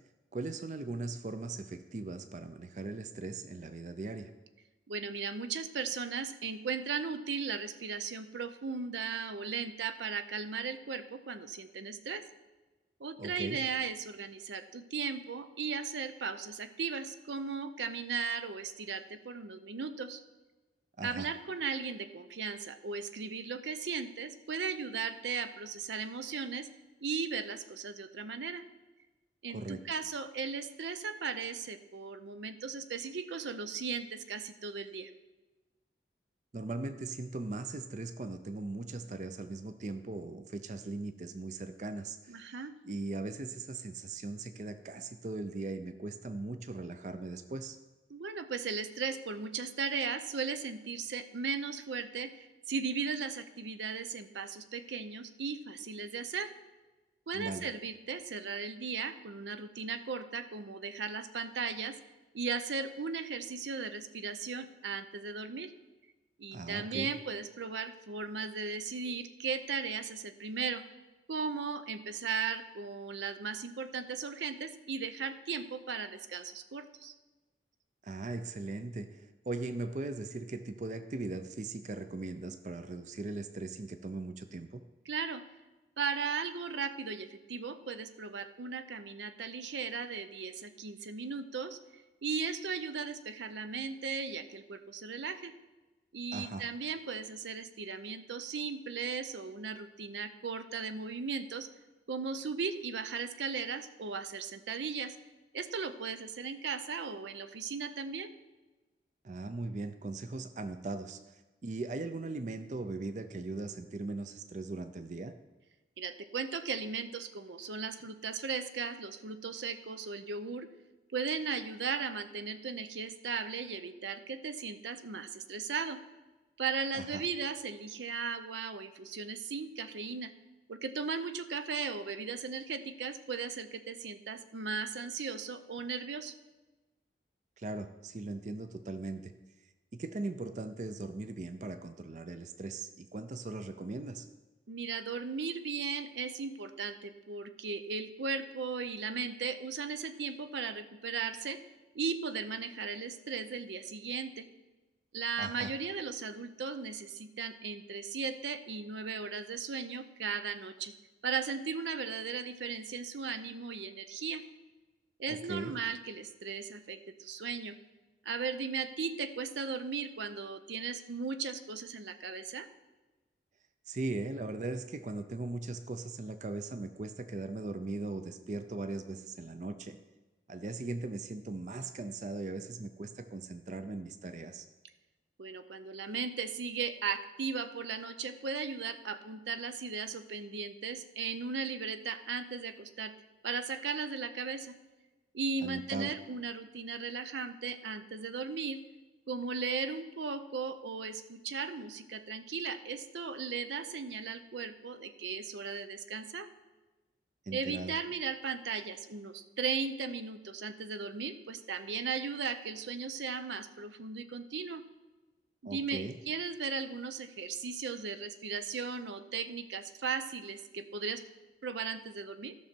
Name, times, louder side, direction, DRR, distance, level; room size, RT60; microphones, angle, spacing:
voice 1, 0.3-4.3 13.2-13.6 21.0-21.3 29.5-29.8 36.5-42.6 42.8-47.8 57.3-57.7 66.5-67.1 78.0-84.8 96.3-96.7 109.2-115.3 126.9-127.2 137.6-139.3 139.9-144.3 155.4-155.7 165.3-165.7 173.9-180.0 180.5-184.7 195.6-196.1 207.5-207.9 215.6-216.2, right 2 dB, 40° right, 10 dB, 0.4 m, -39 dB
voice 2, 4.9-12.2 13.0-20.2 21.0-26.7 27.0-28.6 29.4-35.1 42.3-42.7 48.1-56.5 57.3-62.0 62.3-65.7 66.4-70.8 71.3-77.1 85.1-85.4 86.0-91.8 92.2-95.5 96.1-101.7 102.1-105.2 105.5-108.3 116.0-120.7 121.1-126.0 126.6-130.3 130.7-136.3 144.7-151.6 151.9-154.4 155.1-160.9 161.2-164.4 165.2-167.8 168.3-172.7 185.4-193.1 193.4-194.7 195.3-198.8 199.3-206.5 207.5-214.8 215.6-221.2 221.6-222.5, right 5 dB, 85° right, 11 dB, 0.6 m, -37 dB
14.5 x 6.2 x 4.4 m, 1.1 s
head